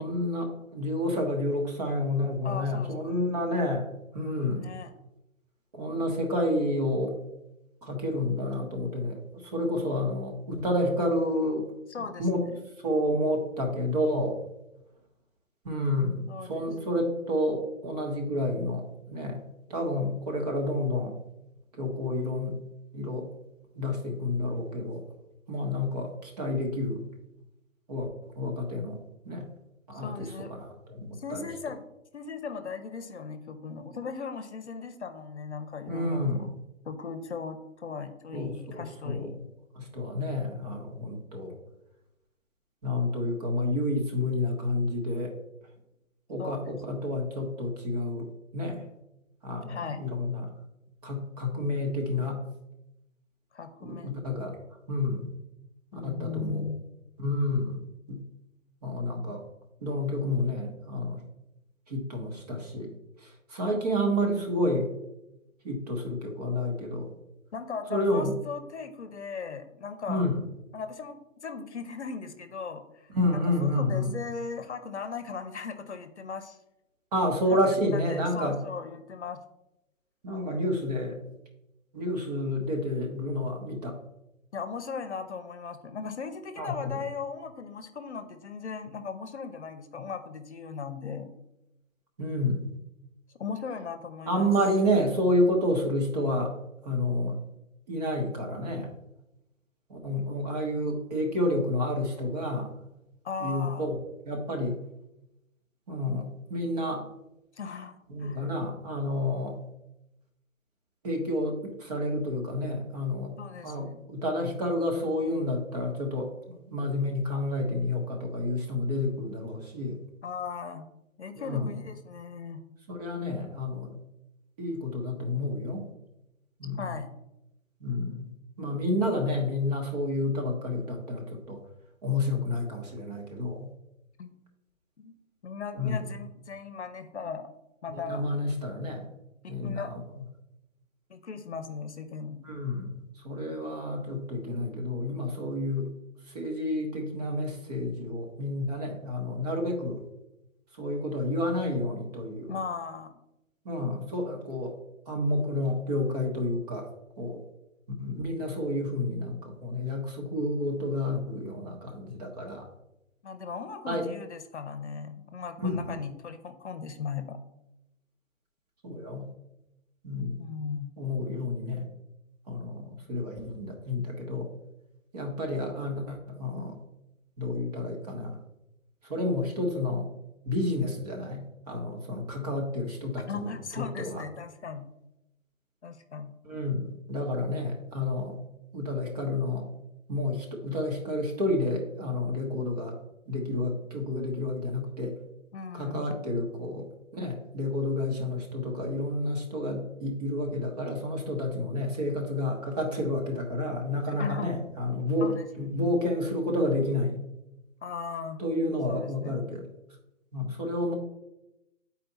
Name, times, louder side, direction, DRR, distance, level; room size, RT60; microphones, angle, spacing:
voice 1, 0.0-3.9 4.1-4.7 5.7-7.1 7.8-11.7 12.2-12.4 12.8-14.4 15.6-18.8 19.1-19.4 19.7-21.2 21.8-22.6 22.9-23.3 23.7-25.0 25.5-27.0 27.9-28.1 28.4-29.0 29.2-29.4 29.9-31.4 35.9-36.5 38.3-39.3 39.7-41.5 42.8-45.3 46.3-48.8 49.4-50.5 51.0-52.4 53.8-54.6 54.9-55.3 56.0-56.6 57.2-57.8 58.1-58.2 58.8-59.4 59.8-61.2 61.9-62.9 63.5-64.9 65.6-67.1 67.9-68.4 70.1-70.4 73.1-74.1 77.1-78.6 80.2-81.2 81.9-84.0 86.6-86.7 92.2-92.7 94.3-96.5 96.8-97.3 97.9-98.9 99.9-102.7 103.4-104.0 104.2-104.8 105.9-107.0 108.1-109.6 111.0-113.3 113.6-120.0 121.3-121.7 122.9-123.9 124.6-125.9 126.6-126.8 127.8-128.3 128.6-131.6 132.0-133.7 135.8-136.1 138.1-139.1 139.5-140.0 142.4-143.0 143.2-145.9 146.3-150.0 150.8-152.5 153.6-154.7 155.1-156.9 157.2-157.4 158.0-162.7 163.9-164.0 165.6-165.9 168.8-169.2 170.0-170.4 171.0-171.9 172.5-174.5 175.1-176.8 177.4-178.4 179.1-180.1 180.5-184.2 186.4-188.4 188.7-189.7 190.1-192.9 193.3-195.1 195.7-196.9 197.1-207.2 208.4-209.6 210.3-210.9, left 1 dB, 30° right, 1 dB, 1.2 m, -30 dB
voice 2, 2.4-3.1 4.6-4.9 11.9-12.5 16.3-16.7 17.0-17.1 29.9-30.5 31.2-31.8 32.1-36.5 36.8-39.4 46.4-47.1 49.7-50.1 53.5-54.1 55.9-56.8 67.5-70.3 70.7-76.6 77.5-79.4 84.5-91.3 93.4-94.5 103.2-103.9 107.5-108.5 113.4-114.0 120.2-120.9 121.2-122.6 126.7-127.1 134.2-134.3 135.0-135.2 135.4-137.5 137.8-138.2 139.4-139.9 141.1-142.4 152.5-153.1 163.2-167.4 170.4-171.0 183.3-184.9 185.8-186.3 195.5-196.0 204.2-204.5 205.2-205.7 207.8-208.4 208.9-209.4, left 5 dB, 55° left, 9 dB, 0.8 m, -38 dB
8.8 x 4.4 x 4.1 m, 0.91 s
figure-of-eight pair, 140°, 40 cm